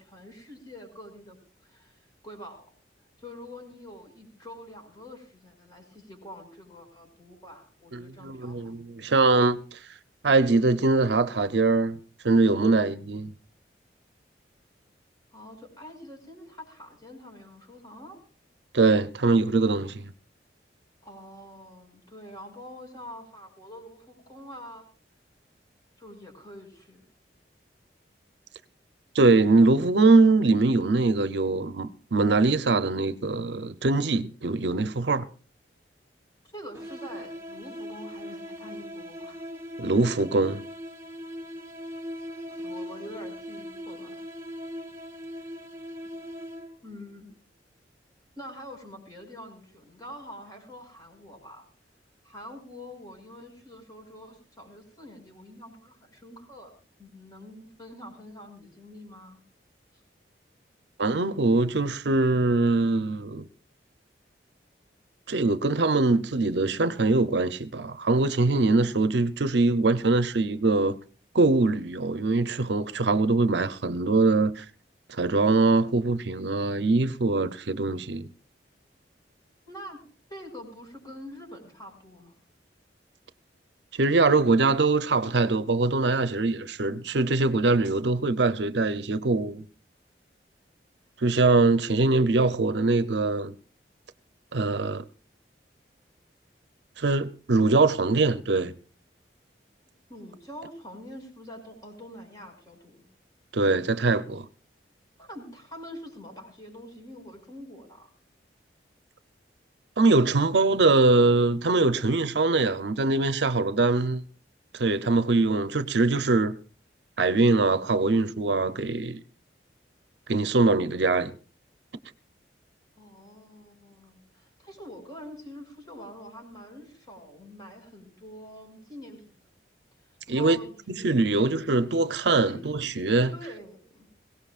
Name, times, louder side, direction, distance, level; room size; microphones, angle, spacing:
voice 1, 0.0-1.4 1.6-2.7 3.2-8.7 12.6-12.7 15.3-18.2 21.0-24.9 26.0-27.0 36.4-39.4 42.6-44.3 46.8-47.3 48.4-51.7 52.2-59.4 79.7-80.0 80.3-82.3 100.1-103.1 105.2-108.1 123.0-129.2 130.3-130.7 131.2-131.5 132.4-132.7 133.3-134.3, left 1 dB, 20° left, 5.6 m, -45 dB
voice 2, 7.9-9.8 10.2-12.0 12.2-13.3 18.7-20.1 29.1-35.3 39.8-40.6 61.0-63.5 65.3-71.0 71.3-74.7 75.1-78.3 83.9-89.7 91.2-93.6 94.5-95.0 97.0-98.7 103.5-104.5 110.0-114.2 114.7-116.6 117.2-119.2 120.3-121.3 130.3-130.6 130.9-133.3, right 3 dB, 70° right, 0.7 m, -23 dB
sound 1, 36.7-47.0, equal, 15° right, 1.3 m, -40 dB
21.5 x 17.5 x 2.5 m
head